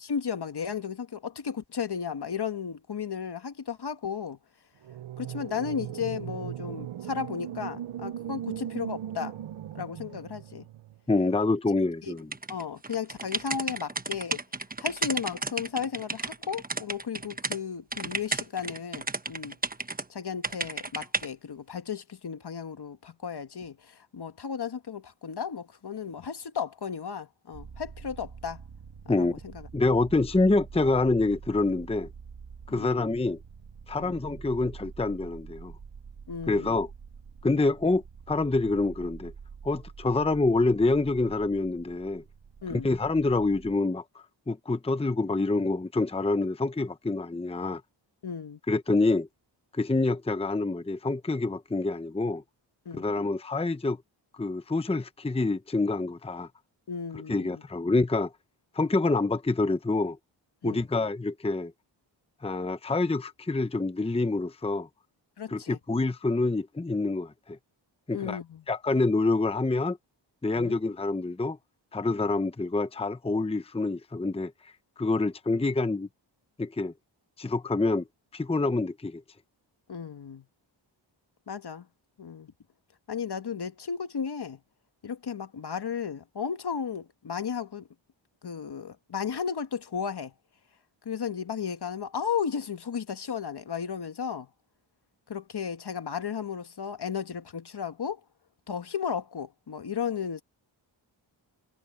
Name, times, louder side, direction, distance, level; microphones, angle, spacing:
voice 1, 0.0-4.4 5.2-9.4 9.7-10.7 12.0-12.1 12.5-14.4 14.8-19.6 20.1-28.6 29.1-29.3 32.7-32.9 34.0-34.2 36.3-36.8 42.6-42.9 48.2-48.6 52.9-53.0 56.9-57.6 60.6-60.8 65.4-65.8 68.1-68.6 70.5-70.7 79.9-80.4 81.5-81.9 82.2-82.5 83.1-84.6 85.0-87.9 88.4-90.3 91.1-94.5 95.3-98.2 98.7-100.4, left 7 dB, 55° left, 1.7 m, -34 dB
sound 1, 4.8-11.0, right 11 dB, 80° right, 0.8 m, -38 dB
voice 2, 11.1-12.3 29.1-29.3 29.7-32.1 32.7-33.4 33.9-35.7 36.5-36.9 37.4-39.3 39.6-42.2 42.7-47.8 48.7-49.3 49.7-52.4 52.9-54.0 54.3-56.5 57.3-58.3 58.7-60.2 60.6-61.7 62.4-64.9 65.5-67.6 68.1-68.4 68.7-70.0 70.4-71.6 71.9-74.7 75.0-76.1 76.6-76.9 77.4-78.1 78.3-79.2, left 3 dB, 15° left, 0.8 m, -27 dB
sound 2, 12.3-17.6 17.9-20.0 20.4-21.3, right 3 dB, 20° right, 1.1 m, -33 dB
sound 3, 27.5-43.8, right 6 dB, 65° right, 2.6 m, -46 dB
cardioid pair, 75°, 46 cm